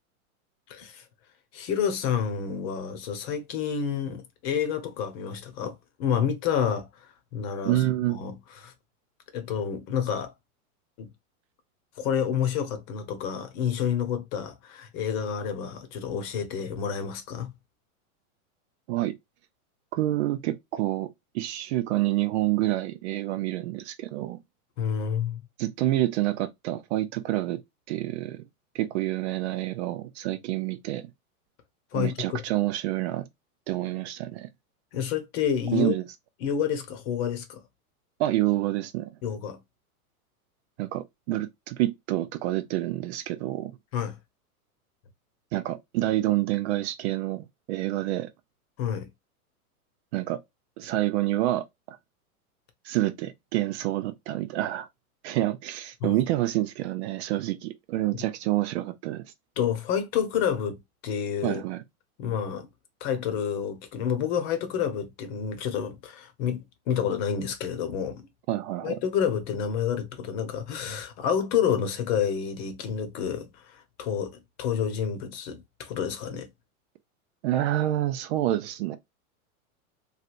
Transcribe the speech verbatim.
ヒロさんはさ、最近映画とか見ましたか？まあ見たなうら、そーん、の、えっと、なんか、これ面白かったなとか、印象に残った映画があれば、ちょっと教えてもらえますか？はい。僕、結構、一週間ににほんぐらい映画見るんですけど、うーん。ずっと見れてなかったファイトクラブっていう結構有名な映画を最近見て、めちゃくファイトクラちゃ面白いなって思いましたね。ブ。え、それって、よ、ご存知ですか？洋画ですか？邦画ですか？あ、洋画ですね。洋画。なんか、ブルッド・ピットとか出てるんですけど、はなんか、大どんでん返し系の映画で、い。はい。なんか、最後には、すべて幻想だったみたいな。いや、でも見てほしいんですけどね、正直。これめちゃくちゃ面白かったです。と、ファイトクラブっていう、はいはい。まあ、タイトルを聞くに、まあ、僕はファイトクラブってちょっと見、見たことないんですけれども、はいはいはい。ファイトクラブって名前があるってことは、なんか、アウトローの世界で生き抜く登、登場人物ってことですかね。ああ、そうですね。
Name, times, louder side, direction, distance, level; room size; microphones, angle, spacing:
voice 1, 0.7-1.0 1.5-6.9 7.3-7.8 8.1-8.7 9.3-10.3 11.0-11.1 12.0-17.5 24.8-25.4 31.9-32.4 34.9-36.0 36.4-37.6 39.2-39.6 43.9-44.2 48.8-49.1 56.0-56.2 58.1-58.2 59.6-61.6 62.2-62.7 63.0-68.2 68.8-76.5, left 8 dB, 45° left, 1.0 m, -29 dB
voice 2, 7.6-8.2 18.9-19.1 19.9-21.1 21.3-24.4 25.6-27.6 27.9-28.4 28.7-31.1 31.9-33.3 33.7-34.5 35.7-36.0 38.2-39.1 40.8-43.8 45.5-48.3 50.1-50.4 50.8-52.0 52.8-54.9 55.2-59.2 61.4-61.8 68.5-69.0 77.4-79.0, right 15 dB, 45° right, 0.6 m, -28 dB
3.2 x 2.6 x 2.5 m
hypercardioid pair, 125°, 44 cm